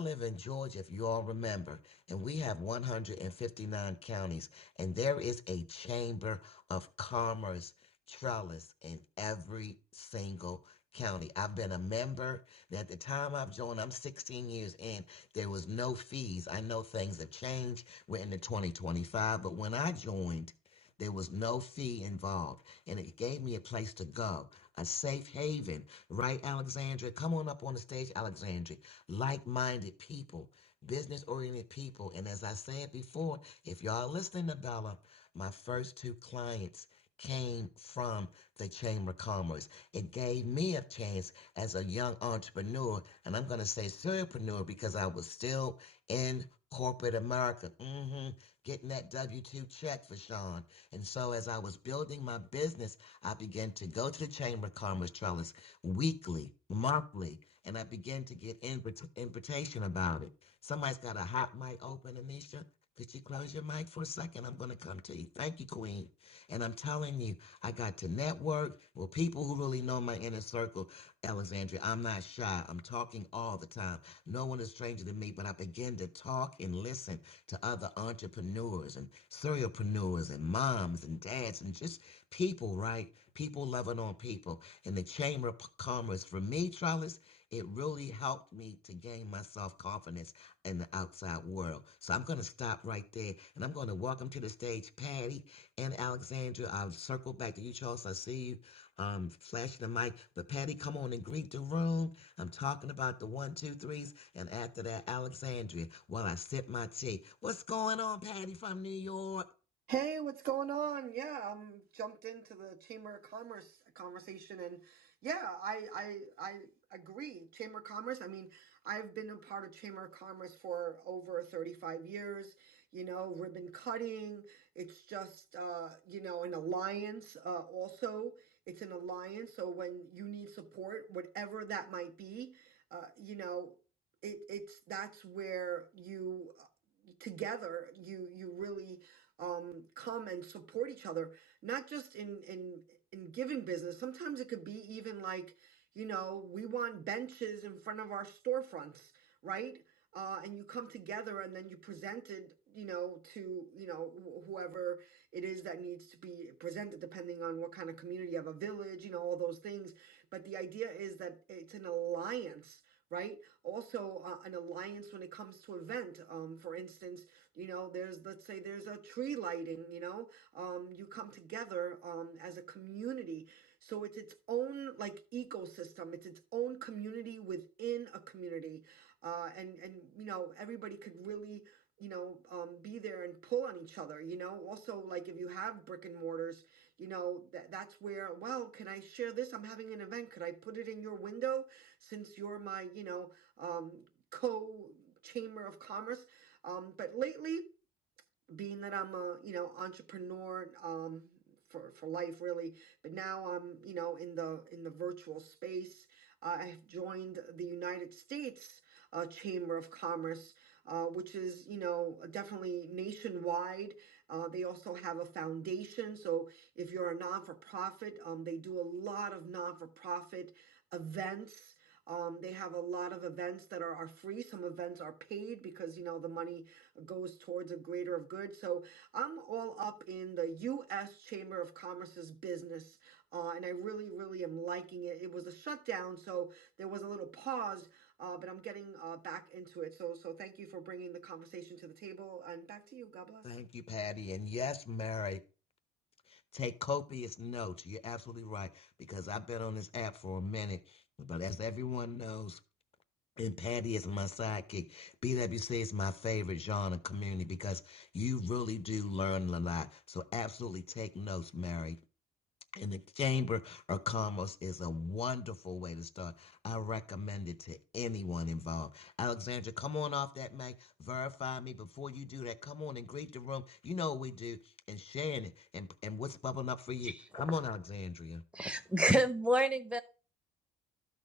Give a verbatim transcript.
live in Georgia, if you all remember, and we have one hundred fifty-nine counties, and there is a Chamber of Commerce trellis in every single county. I've been a member. At the time I've joined, I'm sixteen years in, there was no fees. I know things have changed. We're in the twenty twenty-five, but when I joined, there was no fee involved, and it gave me a place to go, a safe haven, right, Alexandria? Come on up on the stage, Alexandria. Like-minded people, business-oriented people, and as I said before, if y'all listening to Bella, my first two clients came from the Chamber of Commerce. It gave me a chance as a young entrepreneur, and I'm going to say serialpreneur because I was still in corporate America, mm-hmm, getting that W two check for Sean. And so as I was building my business, I began to go to the Chamber of Commerce trellis weekly, monthly, and I began to get invit- invitation about it. Somebody's got a hot mic open, Anisha. Could you close your mic for a second? I'm going to come to you. Thank you, Queen. And I'm telling you, I got to network with people who really know my inner circle. Alexandria, I'm not shy. I'm talking all the time. No one is stranger than me, but I begin to talk and listen to other entrepreneurs and serialpreneurs and moms and dads and just people, right? People loving on people. And the Chamber of Commerce, for me, Trellis, it really helped me to gain my self-confidence in the outside world. So I'm going to stop right there, and I'm going to welcome to the stage Patty and Alexandria. I'll circle back to you, Charles. I see you um, flashing the mic. But Patty, come on and greet the room. I'm talking about the one, two, threes, and after that, Alexandria, while I sip my tea. What's going on, Patty from New York? Hey, what's going on? Yeah, um, jumped into the Chamber of Commerce conversation, and yeah, I I I agree. Chamber of Commerce. I mean, I've been a part of Chamber of Commerce for over thirty-five years. You know, ribbon cutting. It's just uh, you know, an alliance. Uh, also, it's an alliance. So when you need support, whatever that might be, uh, you know, it it's that's where you uh, together you you really. Um, come and support each other, not just in, in in giving business. Sometimes it could be even like, you know, we want benches in front of our storefronts, right? Uh, and you come together and then you present it, you know, to, you know, wh- whoever it is that needs to be presented, depending on what kind of community you have, a village, you know, all those things. But the idea is that it's an alliance, right? Also, uh, an alliance when it comes to event. Um, for instance, you know, there's, let's say there's a tree lighting, you know, um, you come together um, as a community. So it's its own like ecosystem. It's its own community within a community. Uh, and, and, you know, everybody could really, you know, um, be there and pull on each other, you know. Also, like if you have brick and mortars, you know, that that's where, well, can I share this? I'm having an event. Could I put it in your window since you're my, you know, um, co-chamber of commerce? Um, but lately, being that I'm a, you know, entrepreneur um, for, for life, really, but now I'm, you know, in the in the virtual space, uh, I've joined the United States uh, Chamber of Commerce, uh, which is, you know, definitely nationwide. Uh, they also have a foundation. So if you're a non-for-profit, um, they do a lot of non-for-profit events. Um, they have a lot of events that are, are free. Some events are paid because, you know, the money goes towards a greater of good. So I'm all up in the U S Chamber of Commerce's business. Uh, and I really, really am liking it. It was a shutdown, so there was a little pause, uh, but I'm getting uh, back into it. So, so thank you for bringing the conversation to the table. And back to you. God bless. Thank you, Patty. And yes, Mary, take copious notes. You're absolutely right, because I've been on this app for a minute. But as everyone knows, and Patty is my sidekick, B W C is my favorite genre community because you really do learn a lot. So absolutely take notes, Mary. And the Chamber of Commerce is a wonderful way to start. I recommend it to anyone involved. Alexandra, come on off that mic. Verify me before you do that. Come on and greet the room. You know what we do. And sharing it. And, and what's bubbling up for you. Come on, Alexandria. Good morning, Bella.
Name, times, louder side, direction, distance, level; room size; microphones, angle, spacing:
voice 1, 0.0-7.7 8.1-20.5 21.0-36.8 37.2-46.5 46.7-57.4 57.6-58.8 59.2-60.3 60.6-62.6 63.0-83.1 83.3-109.4 243.4-245.4 246.3-252.6 253.4-262.0 262.7-274.6 274.9-278.4, left 5 dB, 35° left, 0.8 m, -38 dB
voice 2, 109.9-128.3 128.7-133.7 134.2-136.7 137.0-149.8 150.1-162.8 163.1-194.1 194.3-197.7 198.5-201.4 201.7-243.5, right 8 dB, 65° right, 1.2 m, -41 dB
voice 3, 278.5-280.0, right 1 dB, 5° right, 0.9 m, -29 dB
12.5 x 4.2 x 5.2 m
cardioid pair, 110°, 17 cm